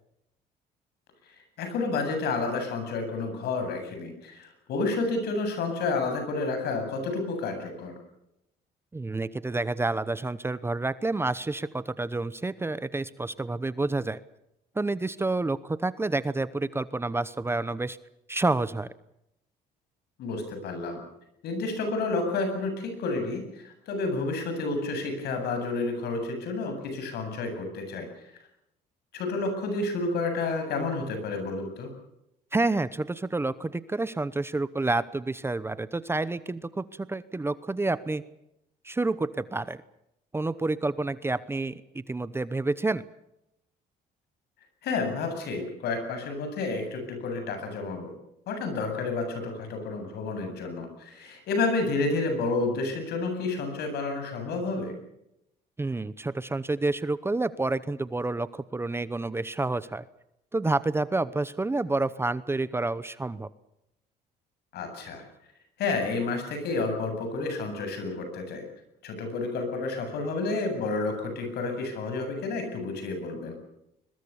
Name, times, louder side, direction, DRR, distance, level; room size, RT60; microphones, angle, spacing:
voice 1, 1.6-7.9 20.2-21.0 21.4-28.4 29.1-31.9 44.8-48.1 48.5-54.9 64.7-65.2 65.8-68.6 69.0-73.6, left 3 dB, 70° left, 7 dB, 7.9 m, -30 dB
voice 2, 8.9-14.2 14.7-18.0 18.3-18.9 32.5-38.2 38.8-39.8 40.3-43.1 55.8-60.0 60.5-63.5, right 2 dB, 15° right, 15 dB, 0.9 m, -29 dB
22.0 x 22.0 x 7.1 m, 0.82 s
cardioid pair, 110°, 17 cm